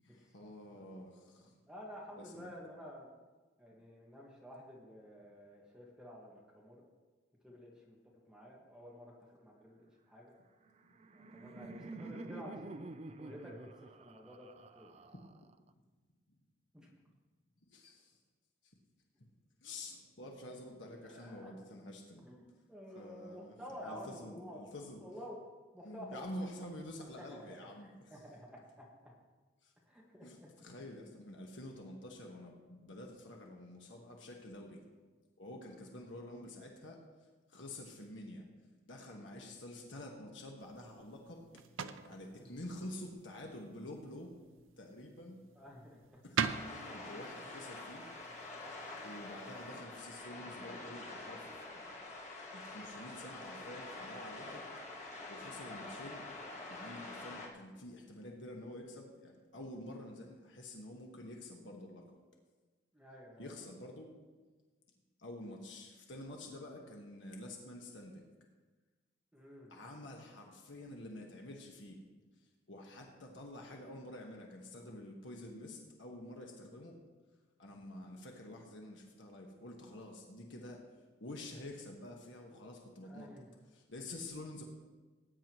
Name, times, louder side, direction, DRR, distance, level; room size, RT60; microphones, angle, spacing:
voice 1, 0.0-1.5 2.2-2.5 15.4-15.5 17.7-18.2 19.6-22.4 22.9-23.6 23.8-25.1 25.8-28.2 29.6-29.7 30.2-34.8 35.4-37.0 37.5-38.4 38.8-41.6 42.0-44.3 44.8-45.4 46.2-48.1 49.0-51.5 51.7-52.1 52.5-54.6 55.3-56.2 56.7-62.0 63.4-64.1 65.2-68.2 69.7-72.0 72.7-77.0 77.6-80.8 81.2-83.3 83.7-84.6, left 1 dB, 70° left, 0 dB, 1.4 m, -48 dB
voice 2, 1.7-3.1 3.6-6.8 7.4-8.0 8.3-9.1 9.4-10.3 11.1-12.8 13.1-14.5 14.7-15.0 16.7-16.9 21.0-21.5 22.2-24.7 25.0-25.4 25.7-26.3 27.2-29.1 29.9-30.5 35.7-35.8 42.4-42.5 45.5-46.2 47.0-47.4 62.9-63.6 69.3-69.7 83.0-83.5, equal, 5° right, -3 dB, 1.6 m, -51 dB
Laughter, 10.7-15.7, right 2 dB, 30° right, 0.4 m, -49 dB
sound 1, 40.6-49.7, right 6 dB, 85° right, 0.5 m, -44 dB
sound 2, 46.4-57.5, left 2 dB, 35° left, 1.6 m, -47 dB
19.0 x 9.3 x 3.1 m, 1.3 s
head